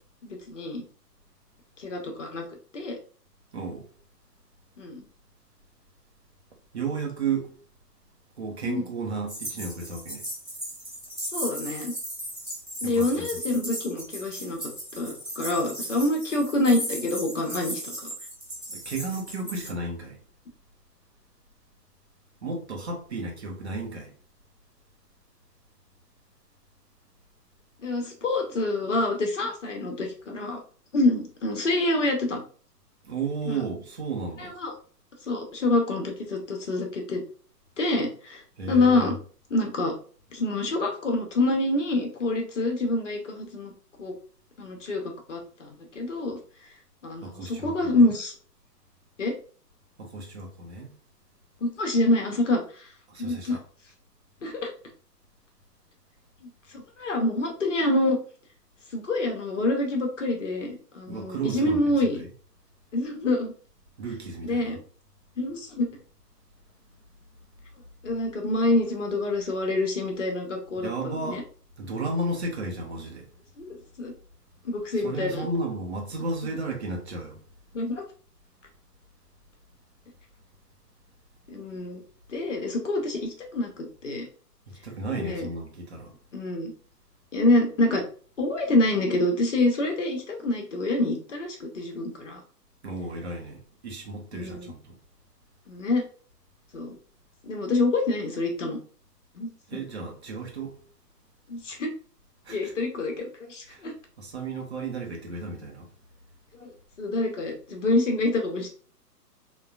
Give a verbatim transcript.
別に怪我とかなくて、おう、うん、ようやくこう健康ないちねん遅れたわけね。そうだね。でよねん生の時も怪我しなかったからあんまり記憶ないんだけど他何したか。怪我の記憶しかないんかい。もっとハッピーな記憶ないんかい。でもスポーツは私さんさいの時から、うん、水泳をやってた。おお、うん、そうなんだ。それはそう小学校の時ずっと続けてて、ただなんかその小学校の隣に公立自分が行くはずのこうあの中学があったんだけど、あのそこがもうえ赤星中学校ね。赤星じゃない朝霞。すいませんでした。そこらはもう本当にあのすごいあの悪ガキばっかりであのいじめも多い。ルーキーズみたいな。でなんか毎日窓ガラス割れるしみたいな学校だったのね。ドラマの世界じゃんマジで。極性みたいな。そんなもう松葉杖だらけになっちゃうよ。うん、でそこ私行きたくなくって。行きたくないね、そんなの聞いたら。うん。いやね、なんか覚えてないんだけど私それで行きたくないって親に言ったらしくて自分から。おお偉いね。意思持ってるじゃん、うん、ちゃんと。ね。そう。でも私覚えてないんでそれ言ったの。え、じゃあ違う人？いや、一人っ子だけど。あさみの代わりに誰か言ってくれたみたいな。そう、誰か自分身がいたかもし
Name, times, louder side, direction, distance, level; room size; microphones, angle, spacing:
voice 1, 0.2-0.8 1.8-2.4 2.7-3.0 4.8-5.0 8.6-8.9 11.3-11.9 12.8-14.6 14.9-17.9 27.8-30.6 30.9-32.4 33.5-33.6 34.4-34.7 35.2-37.2 37.8-39.2 39.5-39.9 40.3-43.7 44.0-44.1 44.6-45.0 45.3-46.4 47.0-48.3 49.2-49.4 51.6-52.9 53.2-53.6 54.4-54.7 56.7-58.2 58.9-62.2 62.9-63.5 64.4-64.8 65.4-65.9 68.0-71.4 73.6-74.1 74.6-75.4 77.7-78.0 81.5-82.0 82.3-84.2 85.1-85.5 86.3-86.7 87.3-88.0 88.4-92.4 94.3-94.7 95.7-96.1 96.7-96.9 97.4-98.8 99.3-99.5 101.5-101.9 102.5-103.9 106.6-108.7, left 2 dB, 50° left, 0.8 m, -26 dB
voice 2, 3.5-3.9 6.7-7.5 8.4-10.3 12.8-13.3 18.7-20.2 22.4-24.1 33.0-34.6 38.6-39.1 47.2-48.1 50.0-50.9 53.1-53.6 61.1-62.3 64.0-64.8 70.8-71.4 71.8-73.3 74.9-77.4 84.7-86.1 92.8-95.0 99.7-100.8 102.4-102.7 103.7-103.8 104.2-105.9, right 3 dB, 40° right, 0.7 m, -33 dB
sound 1, 9.3-19.7, right 1 dB, 10° right, 0.5 m, -37 dB
3.6 x 2.3 x 2.3 m
figure-of-eight pair, 125°, 49 cm